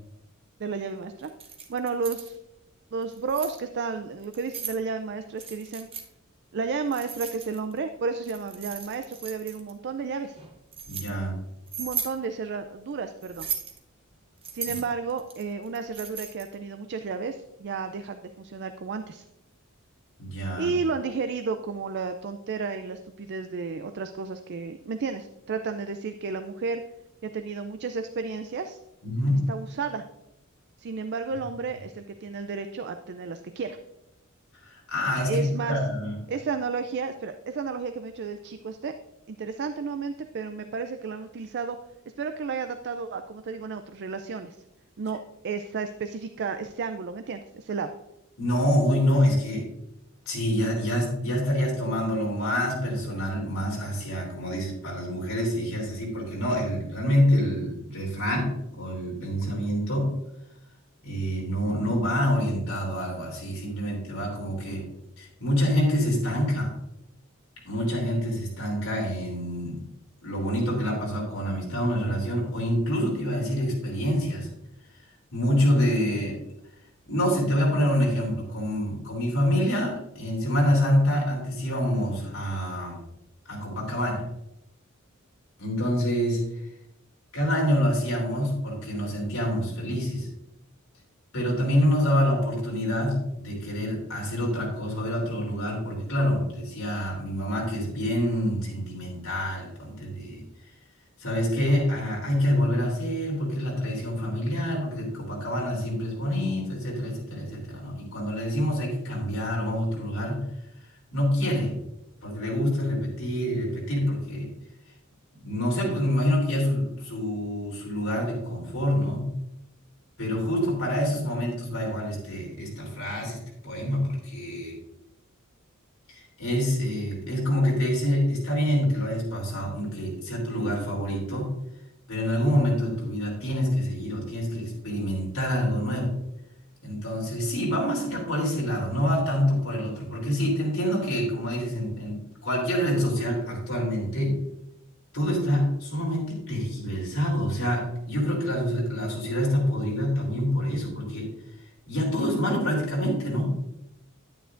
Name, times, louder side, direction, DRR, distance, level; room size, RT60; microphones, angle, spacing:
voice 1, 0.6-1.3 1.7-2.4 2.9-5.9 6.5-10.4 11.8-13.5 14.5-19.2 20.6-26.8 27.2-28.8 29.5-30.1 30.8-33.8 35.3-35.8 36.3-38.9 39.3-41.8 42.2-44.6 45.0-45.2 45.4-47.9, right 5 dB, 55° right, 9 dB, 0.4 m, -32 dB
Keys jangling, 1.2-2.3 3.0-3.6 4.2-4.8 5.4-6.1 6.9-7.8 8.2-9.7 10.4-11.1 11.7-12.2 13.2-13.8 14.4-16.5, right 7 dB, 25° right, 0.8 m, -36 dB
voice 2, 10.9-11.3 14.7-14.8 20.2-20.7 29.0-29.4 34.6-36.1 48.4-49.7 50.2-60.1 61.0-64.8 65.2-66.7 67.6-69.8 70.2-74.5 75.3-76.4 77.0-83.0 83.5-84.2 85.6-86.4 87.3-90.3 91.3-100.4 101.2-110.4 111.1-111.8 112.2-114.5 115.4-119.3 120.2-123.4 123.6-124.8 126.1-131.5 132.1-136.1 136.8-144.4 145.1-151.3 151.9-153.5, equal, 80° left, -3 dB, 3.3 m, -26 dB
10.0 x 9.1 x 2.5 m, 0.86 s
head